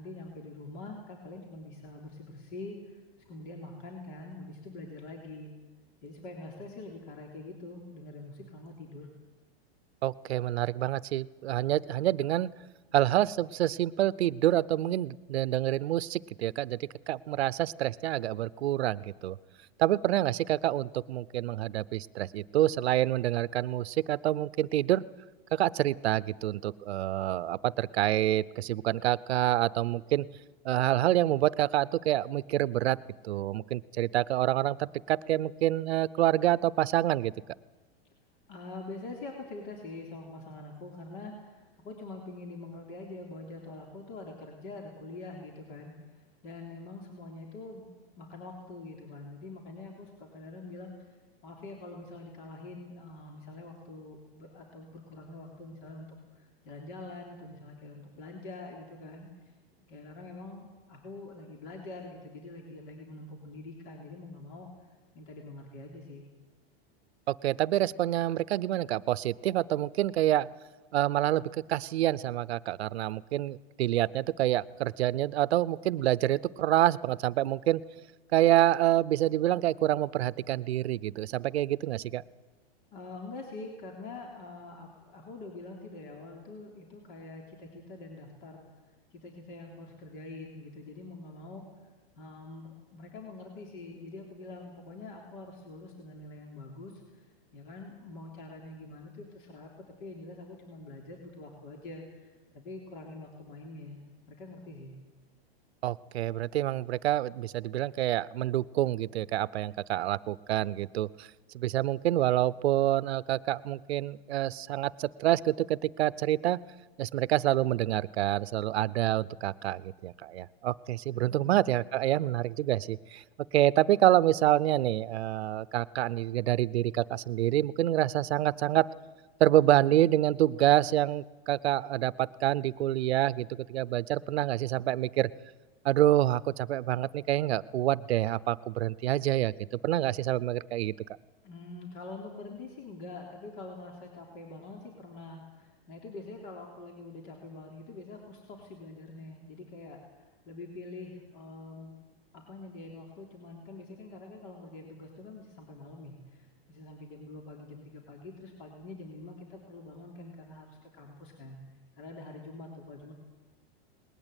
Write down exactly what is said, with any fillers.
Nanti nyampe di rumah kan kalian cuma bisa bersih-bersih terus kemudian makan kan, habis itu belajar lagi. Jadi supaya nggak stres sih lebih ke arah kayak gitu, dengerin musik sama tidur. Oke, menarik banget sih. Hanya hanya dengan hal-hal se sesimpel tidur atau mungkin de dengerin musik gitu ya, Kak, jadi Kakak merasa stresnya agak berkurang gitu. Tapi pernah nggak sih Kakak untuk mungkin menghadapi stres itu selain mendengarkan musik atau mungkin tidur, Kakak cerita gitu untuk, eee, apa, terkait kesibukan Kakak atau mungkin, eee, hal-hal yang membuat Kakak tuh kayak mikir berat gitu, mungkin cerita ke orang-orang terdekat kayak mungkin, eee, keluarga atau pasangan gitu, Kak? Eee, biasanya sih aku cerita sih sama pasangan aku karena aku cuma pengen dimengerti aja bahwa jadwal aku tuh ada kerja, ada kuliah gitu kan. Dan memang semuanya itu makan waktu gitu kan. Jadi makanya aku suka kadang-kadang bilang, "Maaf ya kalau misalnya dikalahin, eee, misalnya waktu be atau berkurangnya waktu misalnya untuk jalan-jalan atau misalnya kayak untuk belanja gitu kan." Kayak karena memang aku lagi belajar gitu, jadi lagi lagi menempuh pendidikan, jadi mau nggak mau minta dimengerti aja sih. Oke, tapi responnya mereka gimana, Kak? Positif atau mungkin kayak, eee, malah lebih ke kasihan sama Kakak karena mungkin dilihatnya tuh kayak kerjanya atau mungkin belajarnya tuh keras banget sampai mungkin kayak, eee, bisa dibilang kayak kurang memperhatikan diri gitu, sampai kayak gitu nggak sih, Kak? Eee, enggak sih, karena, eee, ak aku udah bilang sih dari awal tuh itu kayak cita-cita dan daftar cita-cita yang harus kerjain gitu. Jadi mau nggak mau, mmm, mereka mengerti sih. Jadi aku bilang, "Pokoknya aku harus lulus dengan nilai yang bagus, ya kan, mau caranya gimana tuh terserah aku, tapi yang jelas aku cuma belajar butuh waktu aja, tapi kurangin waktu mainnya." Mereka ngerti sih. Oke, berarti emang mereka bisa dibilang kayak mendukung gitu ya, Kak, apa yang Kakak lakukan gitu. Sebisa mungkin walaupun, eee, Kakak mungkin, eee, sangat stres gitu ketika cerita, terus mereka selalu mendengarkan, selalu ada untuk Kakak gitu ya, Kak, ya. Oke sih, beruntung banget ya, Kak, ya, menarik juga sih. Oke, tapi kalau misalnya nih, eee, Kakak nih, dari diri Kakak sendiri mungkin ngerasa sangat-sangat terbebani dengan tugas yang Kakak, eee, dapatkan di kuliah gitu ketika belajar, pernah nggak sih sampai mikir, "Aduh aku capek banget nih kayaknya nggak kuat deh, apa aku berhenti aja ya?" Gitu. Pernah nggak sih sampai mikir kayak gitu, Kak? Mmm, kalau untuk berhenti sih enggak, tapi kalau ngerasa capek banget sih pernah. Nah itu biasanya kalau aku lagi udah capek banget gitu, biasanya aku stop sih belajarnya. Jadi kayak lebih pilih, mmm, apa, nyediain waktu cuman kan biasanya kan karena kan kalau ngerjain tugas itu kan bisa sampai malam nih, bisa sampai jam dua pagi, jam tiga pagi, terus paginya jam lima kita perlu bangun kan karena harus ke kampus kan, karena ada hari Jumat tuh, kalau Jumat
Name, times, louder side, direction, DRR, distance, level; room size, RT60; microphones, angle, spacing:
voice 1, 0.0-5.5 6.0-9.1 38.5-47.9 48.2-51.1 51.4-59.3 59.8-64.7 65.1-66.3 82.9-88.7 89.1-91.7 92.2-104.0 104.3-104.9 121.1-121.5 141.4-151.9 152.3-161.6 162.0-163.1, left 2 dB, 55° left, 1 dB, 3.5 m, -45 dB
voice 2, 10.0-12.5 12.9-16.8 17.1-19.4 19.8-25.0 25.5-30.2 30.6-33.0 33.2-37.3 67.3-70.5 70.9-71.4 71.7-77.8 78.3-82.2 105.8-111.3 111.5-116.6 117.0-123.2 123.5-128.9 129.4-135.3 135.8-139.5 139.8-140.9, right 14 dB, 80° right, 19 dB, 0.7 m, -27 dB
19.5 x 19.5 x 8.3 m, 1.3 s
supercardioid pair, 150°, 31 cm